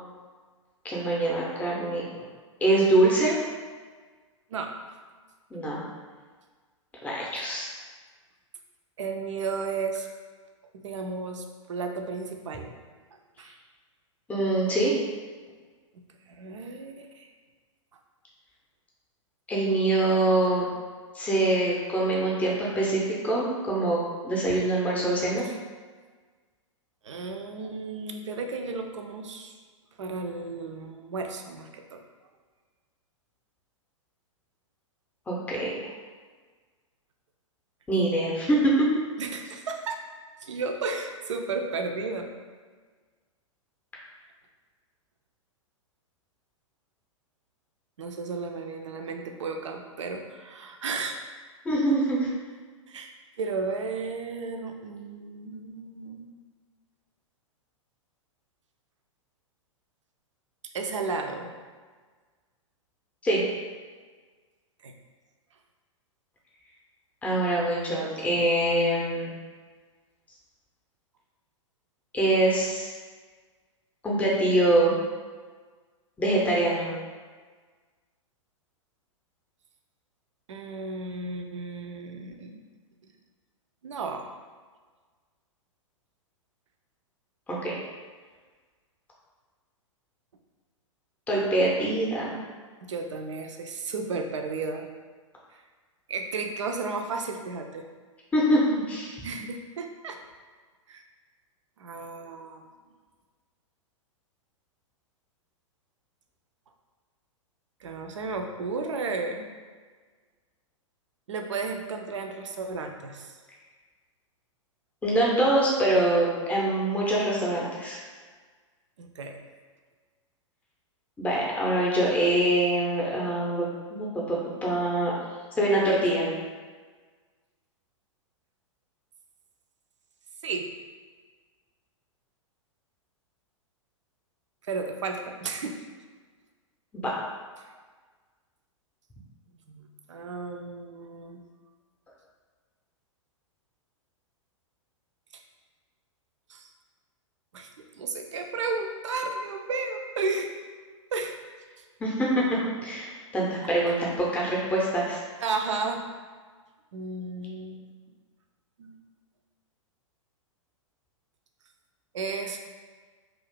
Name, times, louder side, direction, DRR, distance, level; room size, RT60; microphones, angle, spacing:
voice 1, 0.8-2.0 2.6-3.4 5.5-5.8 7.0-7.6 14.3-14.9 19.5-20.7 21.1-25.4 35.3-35.7 37.9-38.9 51.6-52.3 63.2-63.4 67.2-69.3 72.1-72.9 74.0-74.9 76.2-76.9 87.5-87.8 91.3-92.4 98.3-98.6 98.9-99.2 115.0-118.0 121.2-125.1 125.6-126.3 136.9-137.2 152.0-152.4 152.8-155.2, right 1 dB, 10° left, -4 dB, 0.6 m, -24 dB
voice 2, 9.0-10.1 10.7-12.7 13.1-13.5 15.9-17.3 27.0-29.6 30.0-32.0 39.2-40.0 40.4-42.3 48.0-51.2 52.9-53.1 53.4-56.3 60.7-61.5 64.8-64.9 80.5-82.6 83.8-84.3 92.8-94.9 95.5-95.6 96.1-97.9 99.2-100.2 100.9-101.0 101.8-102.6 107.8-109.5 111.3-113.4 119.0-119.4 130.4-130.7 134.7-135.8 137.6-137.7 139.7-141.4 145.3-145.4 146.5-146.7 147.5-147.7 148.0-150.5 151.1-151.4 153.9-154.0 155.4-156.0 156.9-157.8 158.8-159.0 162.1-162.6, right 4 dB, 65° right, 4 dB, 0.4 m, -33 dB
2.4 x 2.4 x 3.5 m, 1.5 s
figure-of-eight pair, 105°, 17 cm